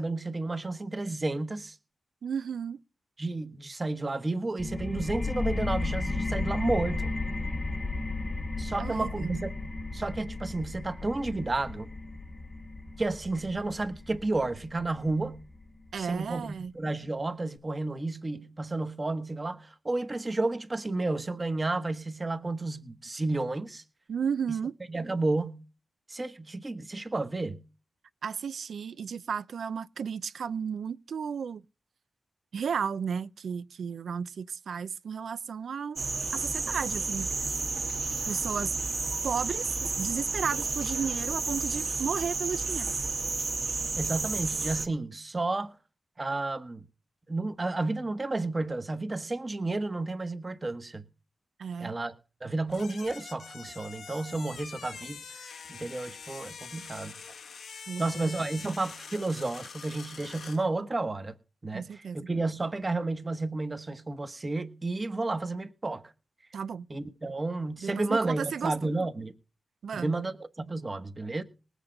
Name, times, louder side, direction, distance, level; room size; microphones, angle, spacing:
voice 1, 0.0-1.8 3.2-7.1 8.6-9.5 9.9-11.9 13.0-15.4 16.0-23.8 24.9-25.6 26.1-27.6 44.0-45.7 46.2-46.8 47.3-51.1 51.8-52.1 52.4-57.1 58.0-61.4 61.6-61.9 62.1-66.0 66.9-69.3 69.9-71.4, right 2 dB, 25° right, 1.1 m, -31 dB
voice 2, 2.2-2.8 8.8-9.4 15.9-16.7 24.1-24.8 28.2-31.6 32.5-36.0 36.3-37.6 38.2-38.8 39.2-42.9 51.6-52.0 57.9-58.4 61.7-62.2 66.5-66.9 67.8-68.9 69.8-70.3, right 7 dB, 75° right, 0.5 m, -34 dB
sound 1, 4.6-16.0, left 2 dB, 20° left, 0.9 m, -34 dB
sound 2, 36.0-44.9, right 3 dB, 45° right, 1.5 m, -31 dB
sound 3, 52.7-60.7, left 6 dB, 75° left, 1.1 m, -45 dB
20.5 x 8.2 x 3.8 m
wide cardioid pair, 170°, 0 cm